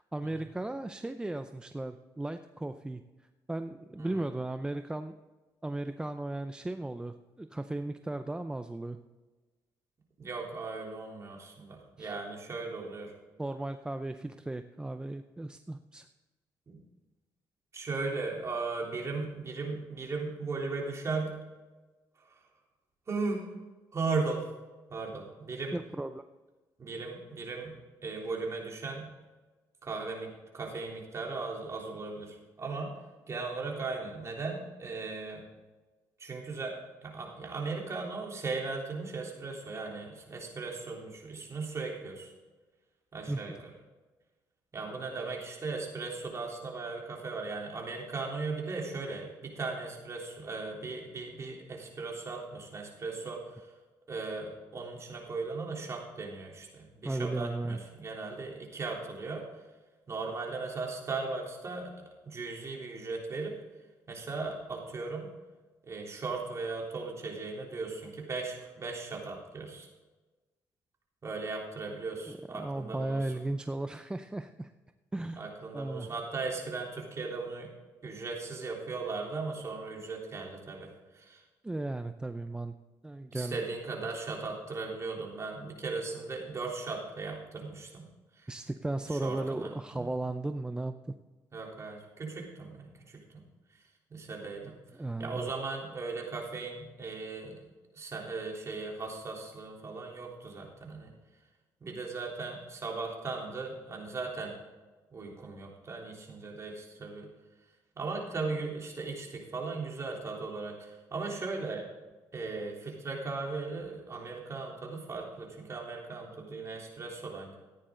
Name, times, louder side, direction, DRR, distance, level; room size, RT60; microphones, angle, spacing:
voice 1, 0.0-3.0 3.5-5.2 5.6-9.0 12.0-12.1 13.4-16.1 25.7-26.2 43.3-43.6 57.0-57.8 72.3-74.7 75.1-75.4 75.7-76.1 81.6-82.7 83.0-83.6 88.5-90.9 95.0-95.5, right 2 dB, 10° right, 8 dB, 0.5 m, -36 dB
voice 2, 10.2-13.1 16.7-16.8 17.7-21.4 22.2-22.4 23.1-23.5 23.9-24.4 24.9-25.8 26.8-27.8 28.0-29.1 29.8-32.9 33.3-35.4 36.2-36.7 37.0-42.3 43.1-43.5 44.7-53.7 54.1-59.4 60.1-63.6 64.1-65.3 65.8-69.9 71.2-73.3 75.4-77.7 78.0-81.4 83.3-88.1 88.3-88.5 89.1-90.1 91.5-93.4 94.1-94.8 95.2-97.6 97.9-101.1 101.8-104.6 105.1-107.3 107.9-111.8 112.3-117.6, right 3 dB, 35° right, -1 dB, 3.5 m, -37 dB
14.5 x 9.9 x 3.8 m, 1.2 s
cardioid pair, 100°, 8 cm